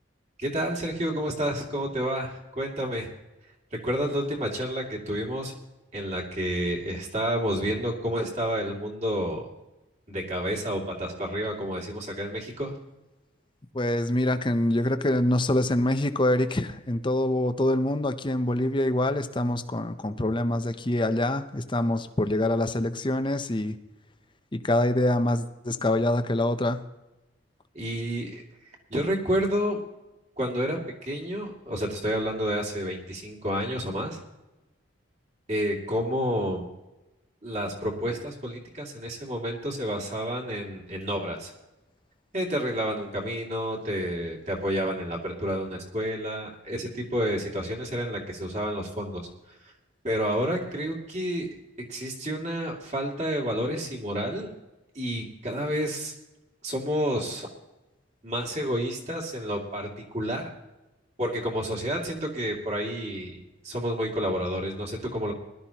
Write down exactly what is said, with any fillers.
¿Qué tal, Sergio? ¿Cómo estás? ¿Cómo te va? Cuéntame. ¿Recuerdas la última charla que tuvimos en la que estábamos viendo cómo estaba el mundo de cabeza o patas para arriba, como decimos acá en México? Pues mira que en- yo creo que no solo es en México, Eric, en todo, todo el mundo, aquí en Bolivia igual estamos con, con problemas de aquí y allá, estamos por llegar a las elecciones y, y cada idea más descabellada que la otra. Y yo recuerdo cuando era pequeño, o sea, te estoy hablando de hace veinticinco años o más, eh, cómo las propuestas políticas en ese momento se basaban en, en obras. Eh, te arreglaban un camino, te, te apoyaban en la apertura de una escuela, ese tipo de situaciones eran en las que se usaban los fondos. Pero ahora creo que existe una falta de valores y moral y cada vez somos más egoístas en lo particular, porque como sociedad siento que por ahí somos muy colaboradores, no sé tú cómo lo...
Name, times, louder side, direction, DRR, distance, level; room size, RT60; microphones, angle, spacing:
voice 1, 0.4-3.1 3.7-5.5 5.9-9.5 10.1-12.8 27.7-28.4 28.9-29.8 30.4-34.2 35.5-36.7 37.4-41.5 42.3-49.3 49.6-49.7 50.0-51.5 51.9-54.5 54.9-56.1 56.6-57.5 58.2-60.5 61.2-65.3, equal, 35° right, -1 dB, 2.7 m, -30 dB
voice 2, 13.7-23.8 24.5-26.8, left 1 dB, 25° left, 9 dB, 0.7 m, -25 dB
20.5 x 12.5 x 3.0 m, 1.0 s
head